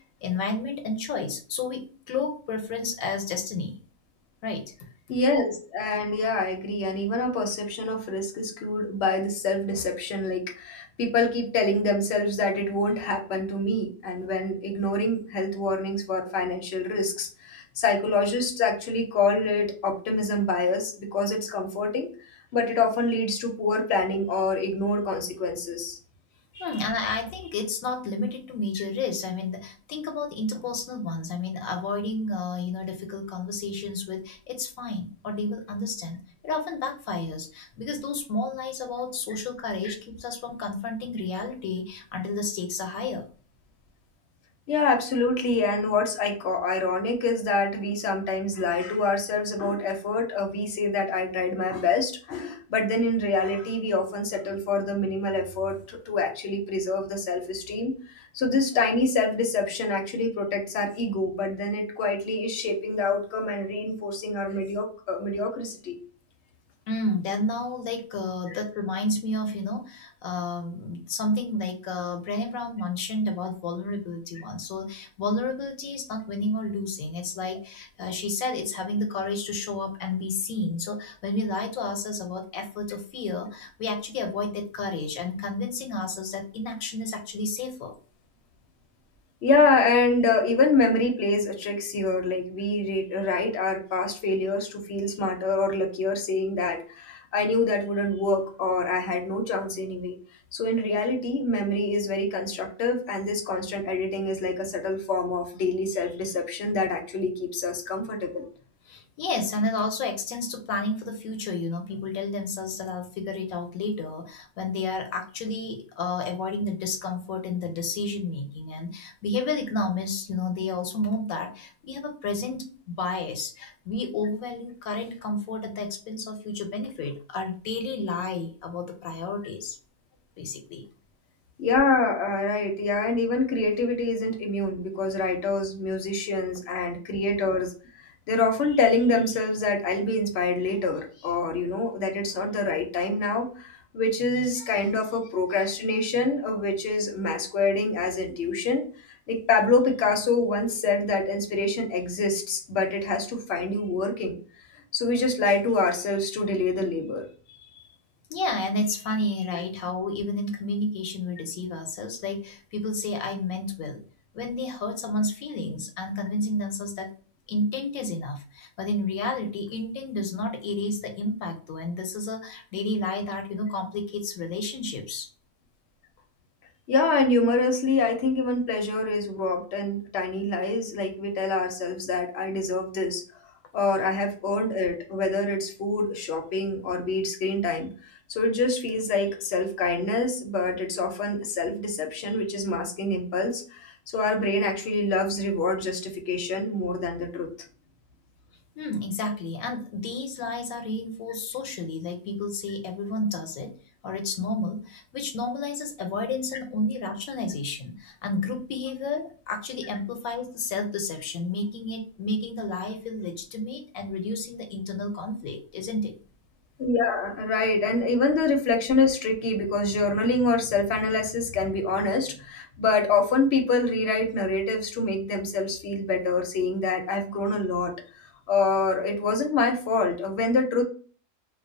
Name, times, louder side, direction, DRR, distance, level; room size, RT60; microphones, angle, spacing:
voice 1, 0.2-3.8 4.4-4.6 26.6-43.2 66.9-87.9 108.9-129.8 130.4-130.8 158.3-164.0 164.3-167.1 167.5-175.3 198.8-203.7 204.0-216.1, left 3 dB, 90° left, 5 dB, 1.0 m, -31 dB
voice 2, 5.1-22.1 22.5-26.0 26.5-26.7 39.8-39.9 44.7-66.0 68.5-68.6 89.4-100.2 100.5-108.5 131.6-137.7 138.3-148.8 149.3-154.4 154.9-157.6 176.9-183.2 183.7-187.9 188.3-197.5 216.8-227.9 228.2-230.8, left 3 dB, 60° left, 4 dB, 0.8 m, -26 dB
2.3 x 2.3 x 2.5 m, 0.39 s
omnidirectional pair, 1.4 m